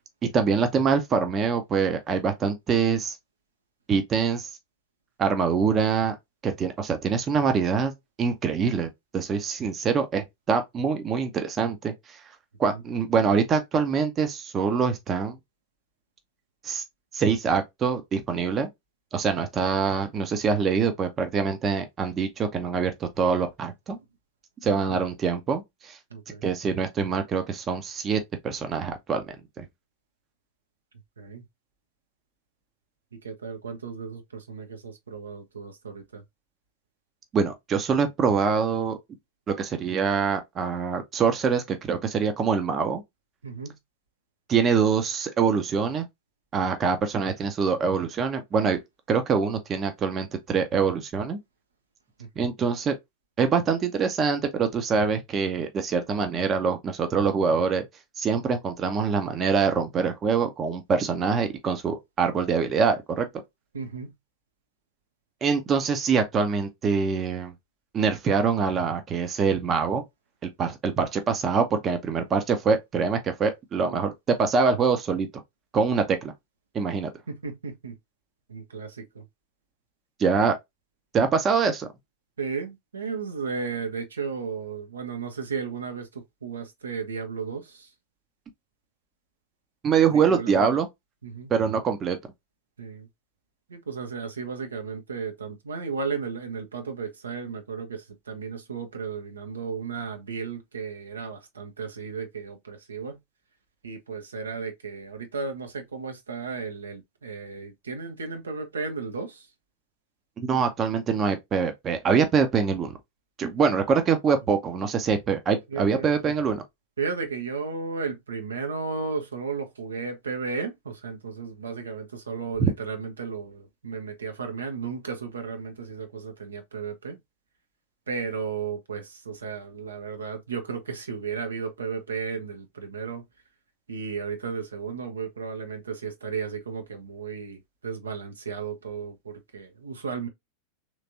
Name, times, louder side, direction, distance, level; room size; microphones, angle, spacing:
voice 1, 0.2-3.1 3.9-4.5 5.2-6.1 6.4-7.9 8.2-11.9 12.6-15.4 16.6-16.8 17.1-18.7 19.1-24.0 24.6-26.0 26.4-29.2 29.6-29.7 37.3-39.0 39.5-43.0 44.5-46.1 46.5-48.8 49.1-51.4 52.4-52.9 53.4-57.9 58.2-63.3 65.4-67.5 67.9-70.0 70.4-75.3 75.7-76.3 76.7-77.1 80.2-80.6 81.1-81.9 89.8-90.9 91.5-92.2 110.4-112.9 113.4-116.6 122.6-122.7, right 5 dB, 25° right, 0.7 m, -24 dB
voice 2, 26.1-26.5 31.2-31.4 33.2-36.2 43.4-43.8 52.2-52.5 63.7-64.1 77.3-78.0 78.5-79.2 82.4-87.9 90.0-90.8 91.2-91.5 92.8-93.1 93.7-103.2 103.8-109.5 115.7-116.3 117.0-127.2 128.1-133.2 133.9-140.3, right 5 dB, 70° right, 0.8 m, -34 dB
3.3 x 3.1 x 2.6 m
figure-of-eight pair, 90°, 0 cm